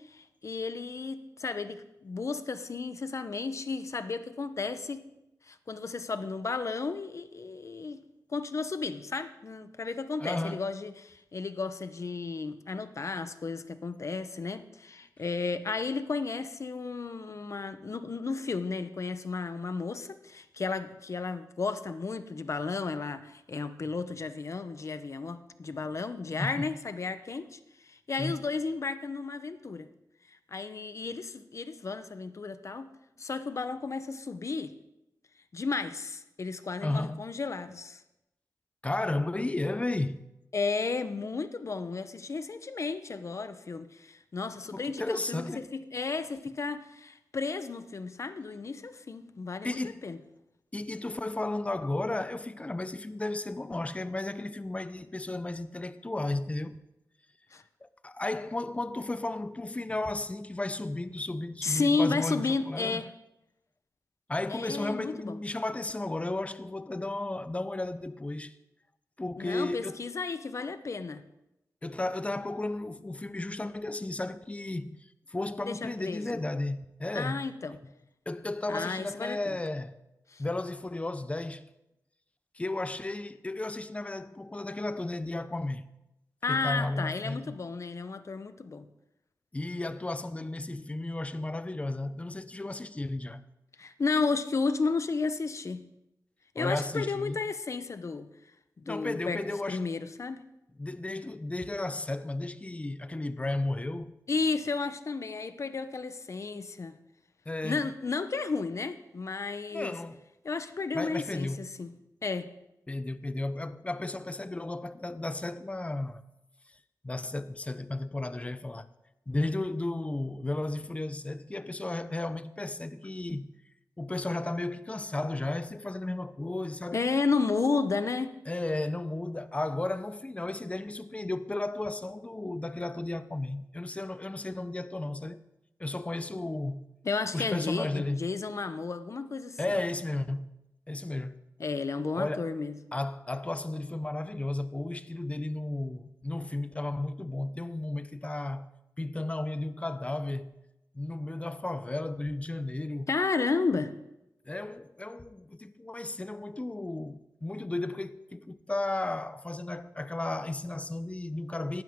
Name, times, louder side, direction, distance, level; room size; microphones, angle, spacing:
voice 1, 0.0-5.0 5.5-8.0 8.3-29.9 30.5-32.9 33.2-34.7 35.5-38.0 40.5-50.2 57.5-57.6 61.6-63.1 64.5-65.4 69.4-71.2 75.7-76.4 77.1-77.8 78.7-79.6 80.3-80.4 86.4-88.9 93.8-95.8 96.5-98.3 98.8-99.4 99.7-100.4 104.3-107.0 107.6-110.0 110.4-111.9 112.2-112.5 126.9-128.4 137.0-139.6 141.6-142.7 153.1-153.9, left 4 dB, 50° left, 0.9 m, -33 dB
voice 2, 10.2-10.7 26.4-26.7 28.2-28.4 36.8-37.3 38.8-40.2 44.7-45.7 49.6-50.1 50.7-56.8 57.8-63.0 64.3-68.5 69.2-70.0 71.8-77.5 77.8-77.9 78.3-80.0 80.4-81.7 82.5-85.9 86.5-87.6 89.5-93.4 96.6-97.4 98.8-99.9 100.8-104.1 107.5-107.8 109.7-110.2 110.9-111.6 112.9-116.2 117.0-118.9 119.3-123.5 124.0-127.1 128.5-135.4 135.8-136.9 137.3-138.3 139.6-140.5 140.9-141.4 142.2-142.5 142.9-148.7 149.0-150.5 150.9-153.1 154.5-161.8, left 2 dB, 20° left, 0.7 m, -34 dB
18.0 x 12.0 x 3.7 m
wide cardioid pair, 90°, 7 cm